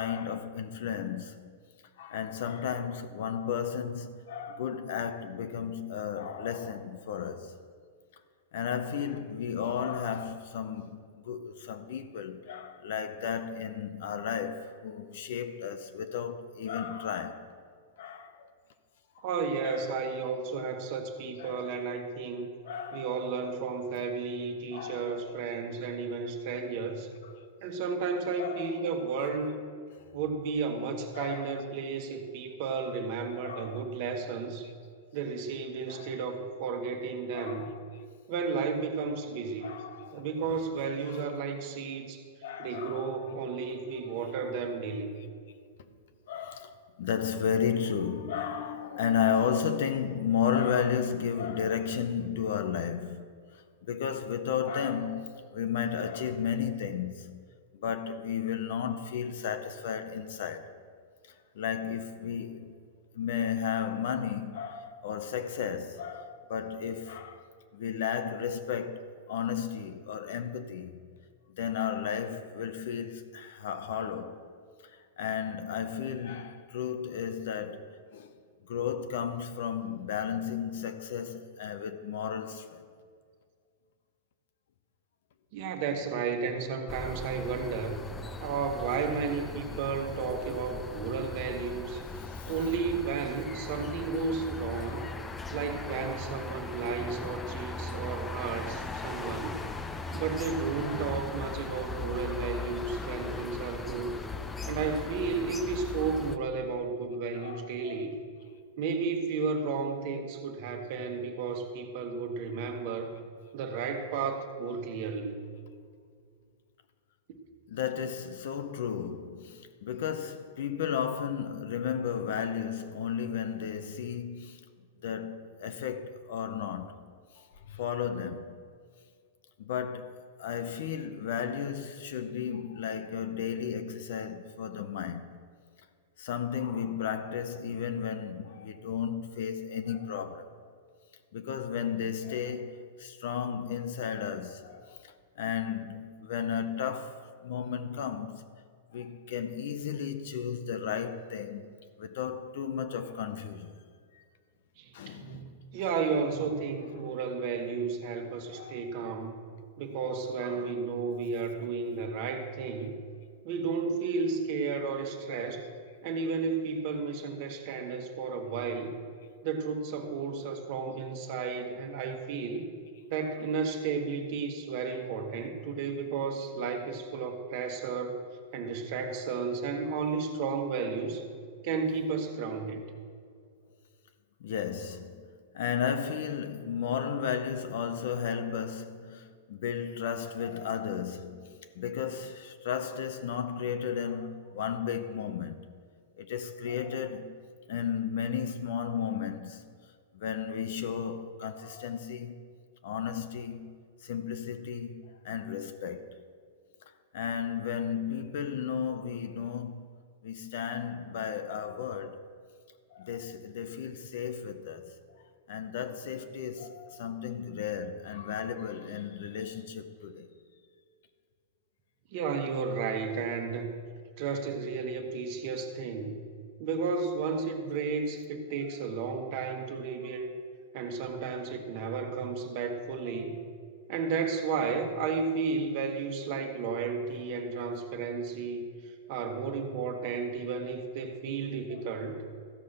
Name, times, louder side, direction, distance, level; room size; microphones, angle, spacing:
voice 1, 0.0-1.6 2.0-7.5 8.5-17.5 18.0-18.5 19.6-20.1 21.4-21.9 22.6-23.5 24.7-25.8 27.2-27.4 28.4-28.8 29.2-29.4 31.1-31.7 32.7-33.1 33.4-33.9 35.9-36.3 37.3-37.8 39.6-41.3 42.4-43.5 43.7-45.2 46.3-53.2 53.5-57.5 57.7-60.7 61.5-62.7 63.1-67.4 67.7-71.0 71.5-74.5 74.8-78.3 78.6-82.8 92.1-92.8 94.8-95.2 100.8-101.2 107.4-108.2 117.7-124.7 125.0-127.1 127.3-128.6 129.6-135.4 136.2-140.5 141.3-148.4 148.9-153.7 154.1-154.2 154.9-155.5 155.8-156.0 156.8-157.2 158.5-158.9 165.3-165.7 173.1-173.5 174.9-175.0 184.4-185.3 185.5-195.6 196.2-197.4 197.7-199.6 200.1-202.3 202.8-203.8 204.0-206.2 207.1-209.9 210.2-212.3 212.9-215.0 215.5-220.3 228.6-228.8 230.1-230.2 233.0-233.4 241.7-242.0, left 8 dB, 65° left, 0.7 m, -34 dB
voice 2, 19.2-22.5 22.9-27.1 27.6-29.6 30.1-34.7 35.1-37.7 38.3-39.7 40.1-42.2 42.6-45.1 85.5-88.0 88.4-92.0 92.5-95.1 95.5-99.6 100.1-104.2 104.6-108.1 108.8-113.1 113.5-115.4 117.3-117.4 154.8-159.4 159.8-163.0 163.4-165.7 166.0-168.9 169.4-172.7 173.1-178.2 178.5-181.3 181.6-182.9 222.1-223.7 224.2-226.2 226.6-230.3 230.7-233.4 233.9-238.6 239.1-242.2, right 5 dB, 45° right, 1.2 m, -33 dB
sound 1, 86.9-106.4, left 3 dB, 10° left, 0.4 m, -39 dB
14.5 x 5.6 x 6.6 m
supercardioid pair, 165°, 0 cm